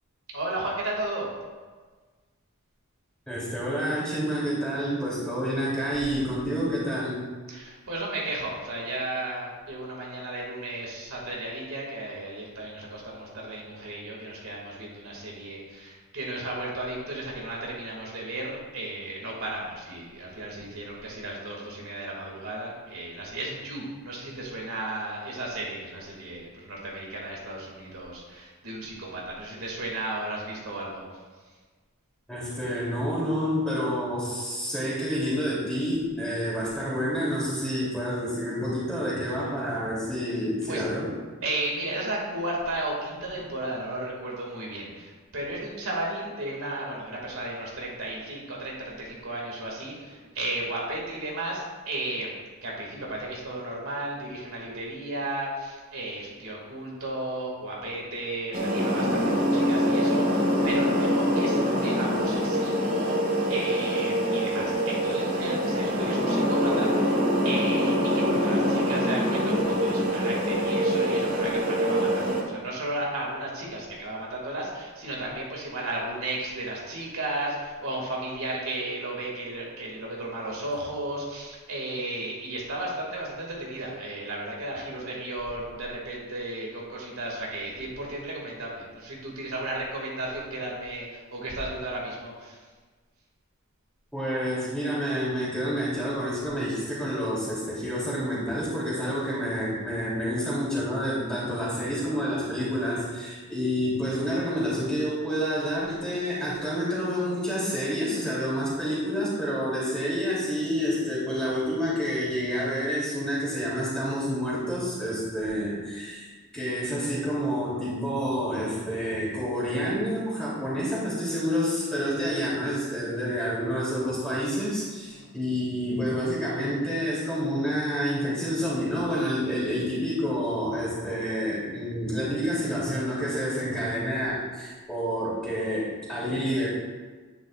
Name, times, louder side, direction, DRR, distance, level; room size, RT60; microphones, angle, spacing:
voice 1, 0.3-1.3 7.5-31.2 40.6-40.9 41.4-52.3 52.6-63.2 63.5-92.6 125.1-125.3, right 1 dB, 70° right, -3 dB, 2.4 m, -34 dB
voice 2, 3.3-7.2 32.3-41.1 94.1-136.7, equal, 5° left, -8 dB, 3.2 m, -28 dB
sound 1, 58.5-72.4, equal, 40° right, 1.5 m, -25 dB
10.5 x 10.5 x 2.5 m, 1.4 s
head